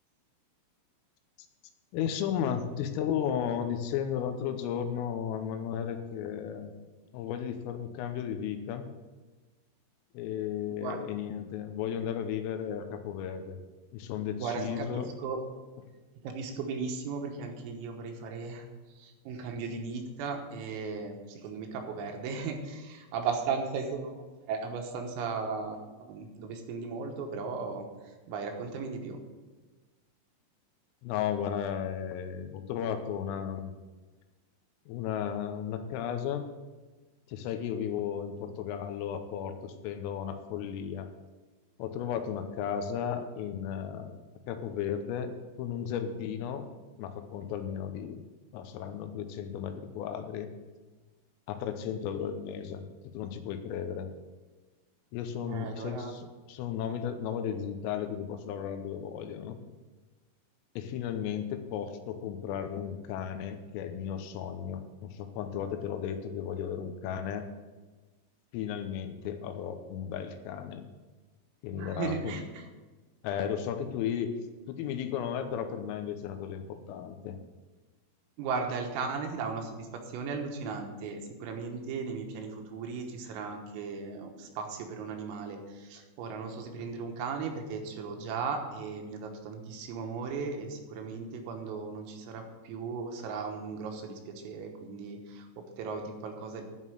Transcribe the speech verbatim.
E insomma, ti stavo dicendo l'altro giorno, Emanuele, che ho voglia di fare un cambio di vita e, e Guarda, niente, voglio andare a vivere a Capoverde. Mi sono guarda, ti deciso. capisco, ti capisco benissimo perché anche io vorrei fare un cambio di vita e secondo me Capoverde abbastanza, econo- è abbastanza mm, dove spendi molto, però vai, raccontami di più. No, guarda, eh, ho trovato una, una, una casa, cioè sai che io vivo in Portogallo, a Porto, spendo una follia. Ho trovato una casa in, eh, a Capoverde con un giardino, ma fa conto almeno di, no, saranno duecento metri quadri, a trecento euro al mese, se tu non ci puoi credere. Io Eh, sono, sai, allora, sono un nomade, nomade digitale, quindi posso lavorare dove voglio, no? E finalmente posso comprarmi un cane che è il mio sogno. Non so quante volte te l'ho detto che voglio avere un cane. Finalmente avrò un bel cane che mi darà un... Eh, lo so che tu ridi, tutti mi dicono, eh, però per me invece è una cosa importante. guarda, il cane ti dà una soddisfazione allucinante. Sicuramente nei miei piani futuri ci sarà anche spazio per un animale. Ora non so se prendere un cane perché ce l'ho già e mi ha dato tantissimo amore e sicuramente quando non ci sarà più sarà un grosso dispiacere, quindi opterò di qualcosa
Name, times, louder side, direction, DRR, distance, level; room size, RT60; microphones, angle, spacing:
voice 1, 1.9-6.7 7.1-8.9 10.1-13.6 13.9-15.2 31.0-33.7 34.9-36.5 37.3-41.1 41.8-44.2 44.5-45.3 45.6-46.7 47.0-48.2 48.5-50.5 51.5-52.8 53.1-54.1 55.1-56.2 56.5-59.6 60.8-67.5 68.5-70.8 71.6-72.4 73.2-74.3 74.7-77.4, left 8 dB, 90° left, 8 dB, 3.3 m, -34 dB
voice 2, 14.4-15.4 16.2-18.7 19.0-29.2 55.4-56.1 71.7-72.7 78.4-96.6, right 5 dB, 85° right, 3 dB, 3.9 m, -36 dB
11.5 x 5.5 x 8.0 m, 1.3 s
omnidirectional pair, 6.0 m